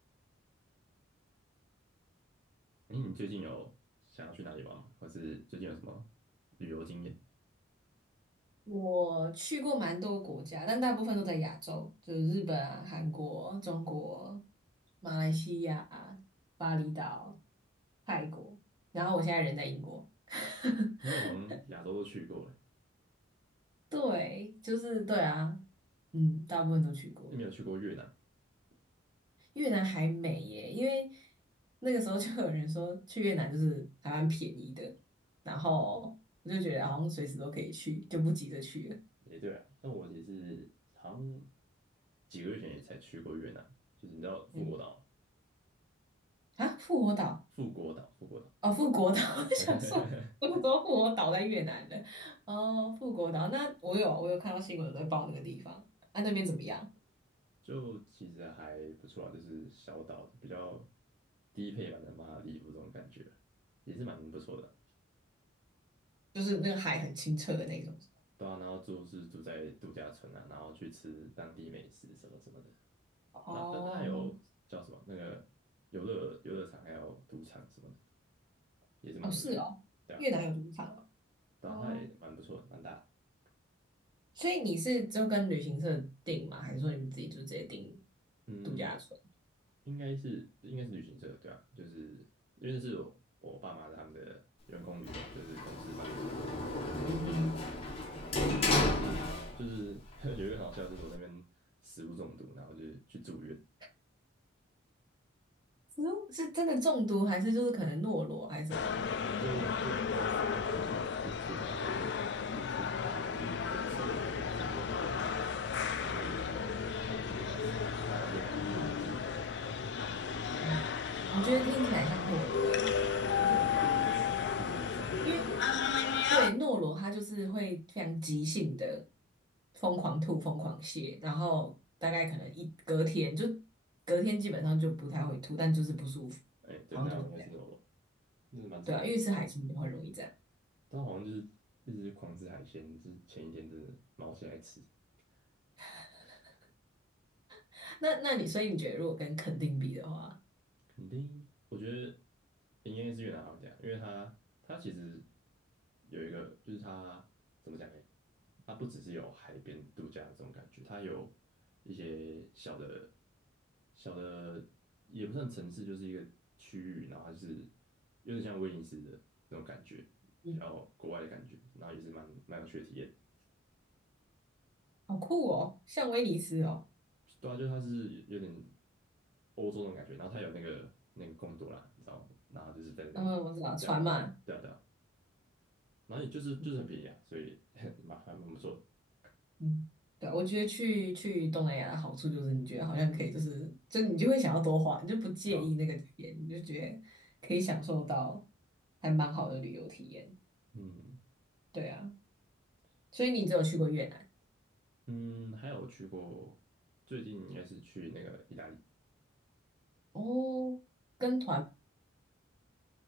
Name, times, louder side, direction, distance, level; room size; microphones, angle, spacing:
voice 1, 2.9-3.7 4.0-6.1 6.6-7.2 21.0-22.6 27.3-28.1 39.3-41.5 42.3-43.7 44.0-45.0 47.6-48.5 49.6-50.3 57.6-60.9 61.5-63.4 63.9-64.7 68.4-72.8 73.5-74.4 74.7-75.4 75.9-78.0 79.0-79.7 80.1-80.2 81.6-83.0 88.5-88.9 89.9-92.3 92.6-93.2 93.4-96.2 98.8-99.3 99.5-101.4 101.8-103.6 109.4-112.2 112.5-115.5 116.0-116.9 117.2-117.8 118.1-119.6 123.4-124.2 124.6-125.6 136.6-137.8 138.5-139.1 140.9-141.5 141.9-144.8 146.2-146.6 151.0-152.2 152.8-154.3 154.6-155.3 156.0-157.3 157.6-158.0 158.7-161.3 161.8-163.1 163.9-164.7 165.1-166.3 166.6-167.7 168.2-169.2 169.5-170.1 170.5-173.1 177.4-178.7 179.6-180.9 181.2-183.3 183.8-184.1 184.5-184.8 186.1-188.8 195.5-195.7 200.7-201.2 205.1-206.6 207.1-208.8, right 2 dB, 40° right, 0.6 m, -44 dB
voice 2, 8.7-14.4 15.0-16.2 16.6-17.4 18.1-18.6 18.9-20.0 20.3-21.4 23.9-25.6 26.1-27.3 29.5-31.3 31.8-34.9 35.4-36.1 36.4-39.0 44.5-44.7 46.6-47.4 48.6-50.1 50.4-55.8 56.1-56.9 66.3-68.0 73.3-74.3 79.2-79.7 80.2-81.0 81.7-82.1 84.4-88.0 88.6-89.0 97.0-97.6 106.0-108.9 118.7-118.9 120.6-120.8 121.3-122.9 125.2-125.4 126.3-129.0 129.7-131.7 132.0-133.6 134.1-136.4 136.9-137.2 138.9-140.3 145.8-146.4 147.5-150.4 170.4-170.6 175.1-176.8 183.1-184.3 189.6-189.9 190.2-198.4 199.0-200.3 201.7-202.2 203.1-204.2 210.1-210.8 211.2-211.6, equal, 20° right, 1.2 m, -34 dB
Sliding door, 95.1-99.9 100.2-101.2, left 2 dB, 30° left, 0.7 m, -34 dB
sound 1, 108.7-126.5, left 6 dB, 60° left, 0.4 m, -33 dB
4.6 x 2.7 x 3.0 m
head